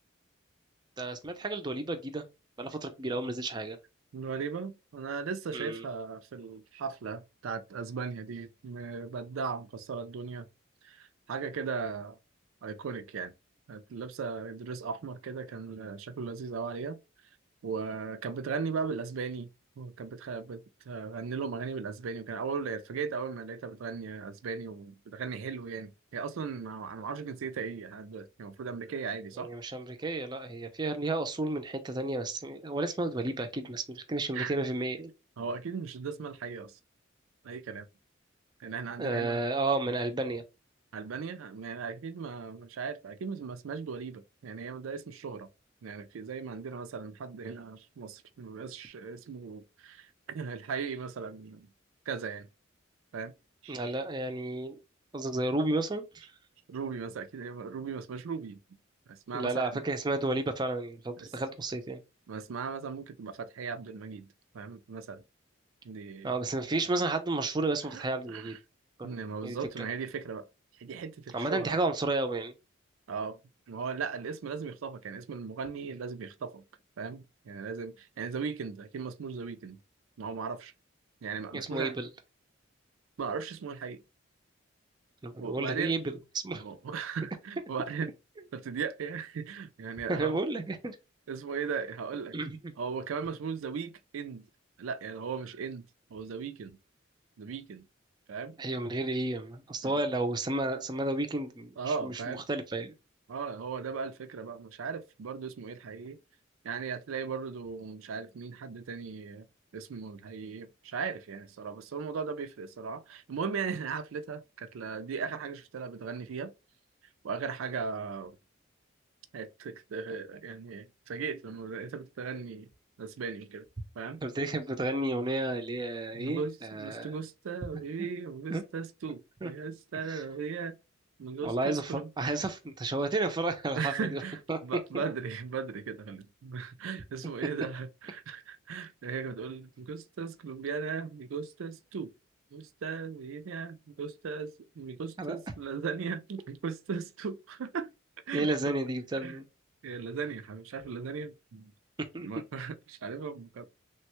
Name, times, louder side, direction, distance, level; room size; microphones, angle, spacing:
voice 1, 1.0-2.2 2.6-3.8 5.5-5.8 29.4-35.1 39.0-40.4 53.7-54.8 55.1-56.3 59.3-62.0 66.2-68.6 69.0-69.2 69.4-69.9 71.3-72.5 81.5-82.1 85.2-86.6 90.1-91.0 92.3-92.7 98.6-102.2 102.5-102.9 124.2-127.1 128.5-128.6 129.4-129.5 130.1-130.2 131.4-134.2 134.5-134.6 134.9-135.0 145.2-145.4 148.3-149.4 152.1-152.3, right 2 dB, 20° right, 0.4 m, -32 dB
voice 2, 4.1-10.5 10.8-12.2 12.6-13.3 13.7-17.0 17.6-19.5 19.8-29.5 34.3-34.5 35.4-36.8 37.4-37.9 38.6-39.4 40.9-45.5 45.8-51.7 52.1-52.5 53.1-53.3 53.6-53.9 56.7-58.6 59.1-59.8 61.2-61.3 62.3-64.3 64.5-65.2 65.8-66.3 67.9-68.6 69.0-70.5 70.8-71.8 73.1-73.4 73.7-76.6 77.0-79.8 80.2-80.7 81.2-81.9 83.2-84.0 85.4-85.9 86.6-88.1 88.5-90.4 91.3-92.4 92.8-94.5 94.8-96.8 97.4-97.9 98.3-98.6 99.8-99.9 101.8-102.5 103.3-106.2 106.6-109.5 109.7-116.5 117.2-118.4 119.3-122.7 123.0-123.7 124.0-124.2 126.1-130.8 131.2-132.1 133.7-142.1 142.5-147.9 148.3-148.8 149.2-149.4 149.8-151.7 152.2-153.7, right 5 dB, 90° right, 0.4 m, -37 dB
3.3 x 2.2 x 2.9 m
head